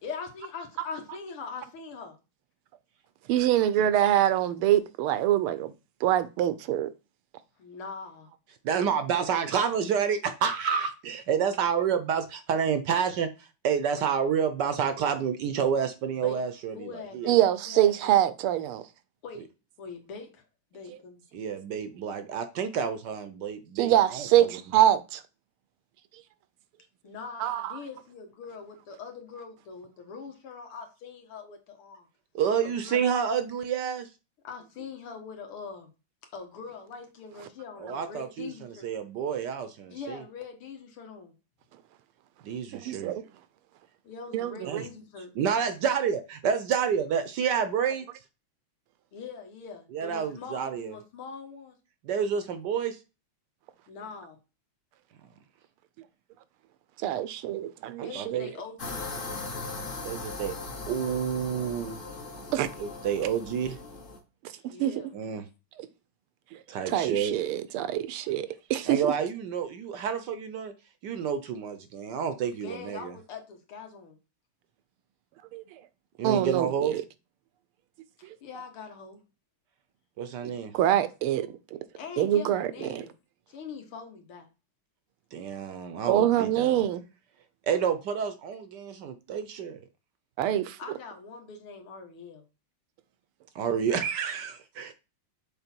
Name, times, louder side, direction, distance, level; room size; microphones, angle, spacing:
voice 1, 0.0-2.2 7.6-8.3 16.2-16.4 16.7-17.4 17.7-18.2 19.2-19.5 19.8-20.4 20.7-21.4 27.0-32.1 32.6-33.0 34.4-35.9 36.3-38.9 39.9-41.3 44.0-45.3 49.1-51.8 53.9-54.4 58.0-59.1 64.7-65.1 72.6-74.2 78.4-79.2 82.0-83.1 83.5-84.5 90.8-92.4, left 5 dB, 85° left, 2.4 m, -42 dB
voice 2, 3.3-5.7 6.0-6.9 17.3-18.8 23.8-25.2 27.4-27.8 42.7-43.2 44.3-44.8 57.0-58.4 62.5-62.7 64.4-64.5 64.8-65.1 65.8-65.9 66.5-66.6 66.9-69.1 75.5-75.6 76.2-77.0 80.7-81.6 82.2-83.1 86.1-87.0 90.4-90.8, right 12 dB, 85° right, 1.6 m, -25 dB
voice 3, 8.6-17.3 21.3-24.5 32.3-34.1 37.8-40.2 42.4-43.1 44.6-44.9 45.4-48.1 49.9-51.0 52.0-53.0 58.1-58.5 60.0-60.6 60.9-62.0 62.8-63.8 65.1-65.4 66.7-67.3 68.9-70.7 71.0-73.1 76.2-76.9 80.2-80.7 85.3-86.8 87.7-89.8 93.5-94.9, right 7 dB, 65° right, 1.1 m, -29 dB
sound 1, 58.8-64.2, left 3 dB, 30° left, 1.1 m, -39 dB
6.7 x 4.2 x 4.4 m
omnidirectional pair, 2.3 m